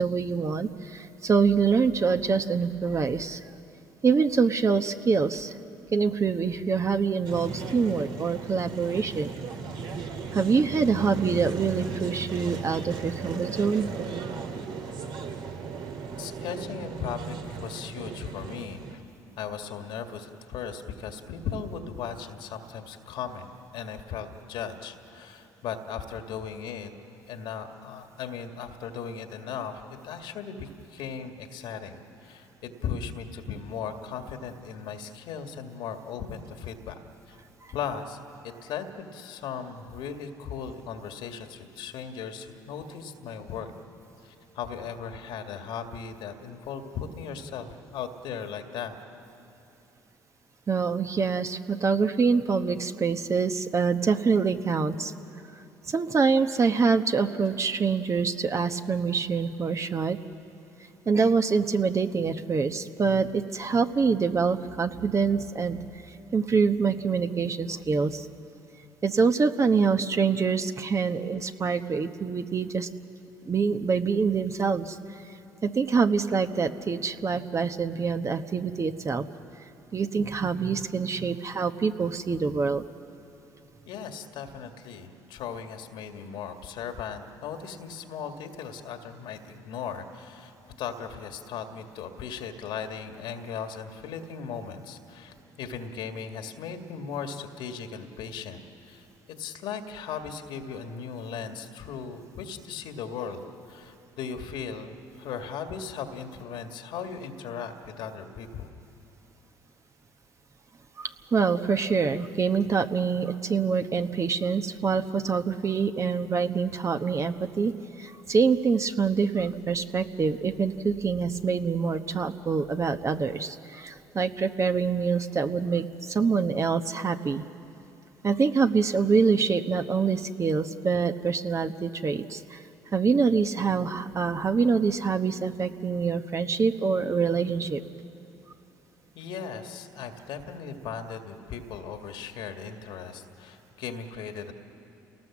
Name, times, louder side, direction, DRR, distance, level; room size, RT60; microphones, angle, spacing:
voice 1, 0.0-3.4 4.0-5.5 5.9-9.3 10.3-14.1 50.7-55.1 55.9-60.2 61.1-65.8 66.3-68.3 69.0-72.9 73.4-75.0 75.6-79.2 79.9-82.8 111.0-127.4 128.2-132.6 132.9-137.8, right 5 dB, 35° right, 8 dB, 1.1 m, -25 dB
sound 1, 7.3-19.0, right 5 dB, 65° right, 2.0 m, -36 dB
voice 2, 16.2-19.0 19.4-26.9 27.3-32.0 32.2-32.5 32.8-37.0 37.3-37.4 37.7-38.2 38.4-38.9 39.1-43.7 44.2-49.0 83.9-99.1 99.4-108.7 139.1-144.5, left 7 dB, 70° left, 5 dB, 2.0 m, -37 dB
30.0 x 18.5 x 7.3 m, 2.8 s
hypercardioid pair, 65°, 9 cm